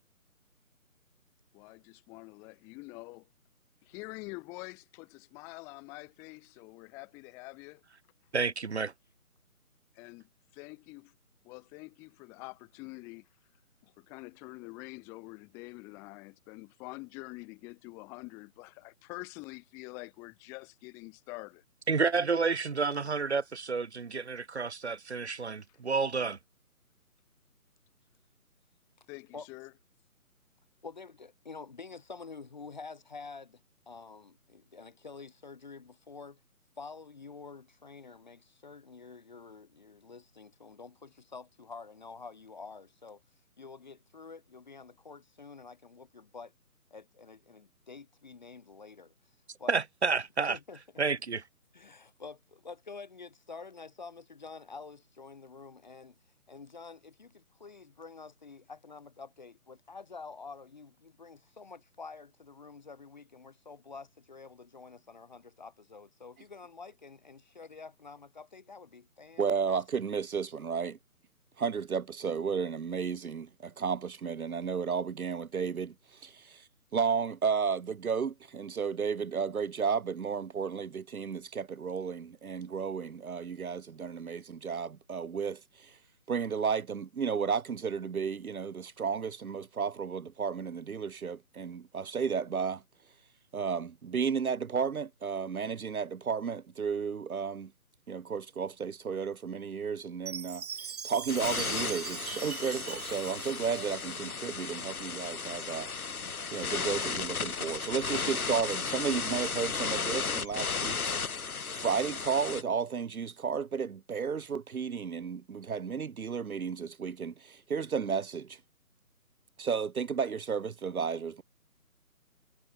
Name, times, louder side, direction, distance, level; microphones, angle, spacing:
voice 1, 1.5-3.3 3.8-7.8 9.9-10.2 10.6-11.0 11.4-13.3 13.8-21.6 25.7-25.8 29.1-29.7, left 27 dB, 5° left, 1.4 m, -46 dB
voice 2, 8.3-8.9 21.9-26.4 49.7-50.6 51.0-51.4, right 4 dB, 45° right, 1.0 m, -30 dB
voice 3, 30.8-33.6 33.9-36.4 36.8-43.2 43.6-46.5 46.9-49.1 49.6-49.7 50.5-51.0 51.7-56.2 56.5-69.8, left 4 dB, 30° left, 1.1 m, -48 dB
voice 4, 69.4-71.0 71.6-76.7 76.9-86.0 86.3-92.8 93.5-97.7 98.1-105.9 106.5-111.2 111.7-118.6 119.6-121.4, right 6 dB, 70° right, 0.8 m, -33 dB
Chime, 100.3-104.4, right 7 dB, 25° right, 1.7 m, -41 dB
sound 1, 101.3-112.6, left 5 dB, 70° left, 1.1 m, -35 dB
figure-of-eight pair, 155°, 45 cm